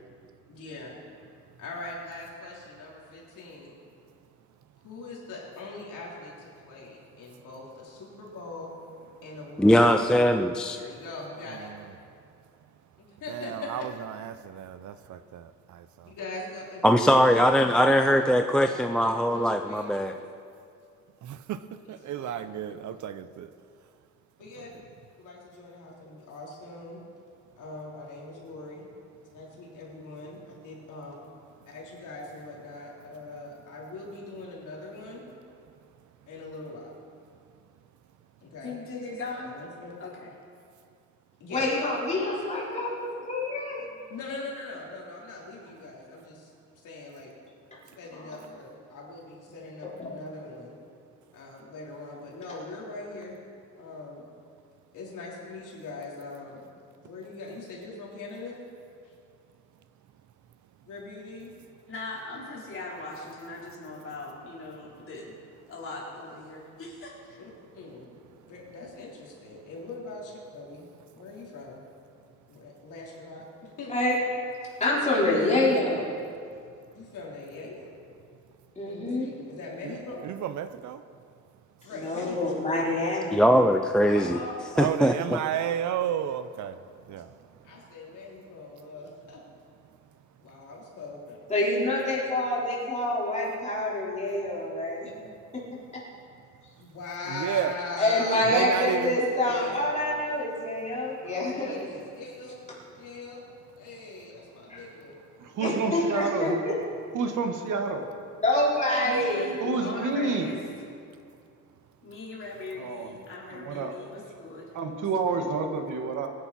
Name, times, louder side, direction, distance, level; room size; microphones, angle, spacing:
voice 1, 0.5-1.0 1.6-3.8 4.8-8.8 9.2-10.2 10.7-11.7 13.0-13.9 16.1-20.2 22.1-22.6 24.4-24.8 25.2-27.0 27.6-28.9 29.3-31.1 31.7-35.3 36.3-37.0 38.4-38.7 39.4-40.0 41.4-41.7 44.1-46.5 46.8-47.3 48.0-50.8 51.3-53.4 53.8-54.3 54.9-56.7 57.0-58.6 59.0-59.1 60.8-61.5 67.4-68.1 68.5-70.9 71.2-71.8 72.5-73.9 76.9-77.9 78.8-80.2 81.8-82.6 84.1-85.3 85.9-86.0 87.6-89.4 90.5-91.4 96.8-100.3 101.2-102.6 102.9-103.4 103.8-105.2 109.3-110.0, left 3 dB, 85° left, 3.7 m, -41 dB
voice 2, 9.6-10.8 16.8-20.1 83.3-84.4 84.8-85.4, equal, 5° left, 0.4 m, -21 dB
voice 3, 13.3-16.1 21.2-23.5 79.8-80.0 80.2-81.0 84.8-87.4 87.7-87.8 97.3-97.8 98.5-99.2, right 10 dB, 70° right, 0.7 m, -32 dB
voice 4, 38.6-39.6 40.0-40.1 61.9-65.4 65.7-67.4 109.0-110.6 112.0-114.7 115.3-115.4, left 3 dB, 45° left, 3.9 m, -39 dB
voice 5, 41.5-43.9 48.1-48.4 50.0-50.1 73.9-74.1 74.8-76.1 78.8-79.3 81.9-83.5 91.5-95.1 95.5-95.6 98.0-101.8 104.7-104.8 105.6-106.7 108.4-109.5, left 1 dB, 25° left, 4.1 m, -27 dB
voice 6, 105.4-106.6 107.1-108.0 109.6-110.6 112.8-113.1 113.5-114.0 114.7-116.3, right 4 dB, 85° right, 1.6 m, -29 dB
22.0 x 10.5 x 4.2 m
cardioid pair, 145°, 30 cm